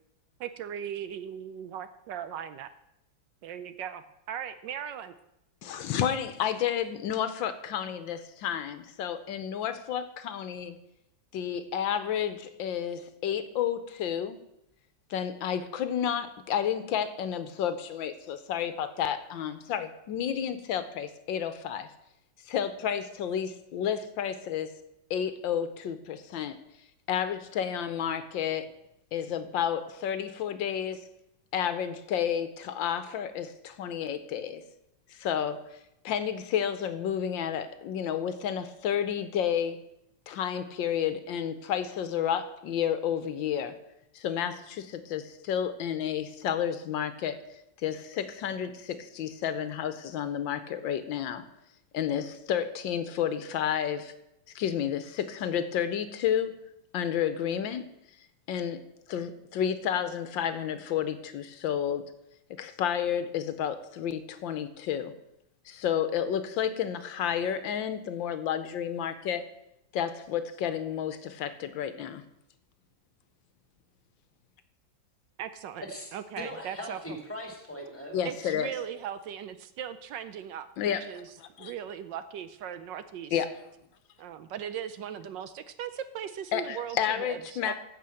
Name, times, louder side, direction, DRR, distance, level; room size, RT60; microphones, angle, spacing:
voice 1, 0.4-2.7 3.4-5.1 75.4-75.8 76.1-77.0 78.2-81.3 81.6-83.4 84.2-87.7, right 9 dB, 75° right, 11 dB, 1.3 m, -38 dB
voice 2, 5.6-10.8 11.3-14.4 15.1-21.9 22.5-24.7 25.1-26.6 27.1-28.7 29.1-31.0 31.5-34.6 35.1-35.6 36.0-39.8 40.3-43.8 44.1-47.4 47.8-51.4 51.9-54.1 54.5-56.6 56.9-57.9 58.5-58.8 59.1-62.1 62.6-65.1 65.7-69.4 69.9-72.2 78.1-78.7 80.8-81.7 83.3-83.5 86.5-87.7, left 9 dB, 80° left, 11 dB, 1.5 m, -31 dB
voice 3, 75.9-78.2, equal, 5° left, 1 dB, 2.4 m, -40 dB
14.0 x 5.5 x 7.6 m, 0.83 s
omnidirectional pair, 2.1 m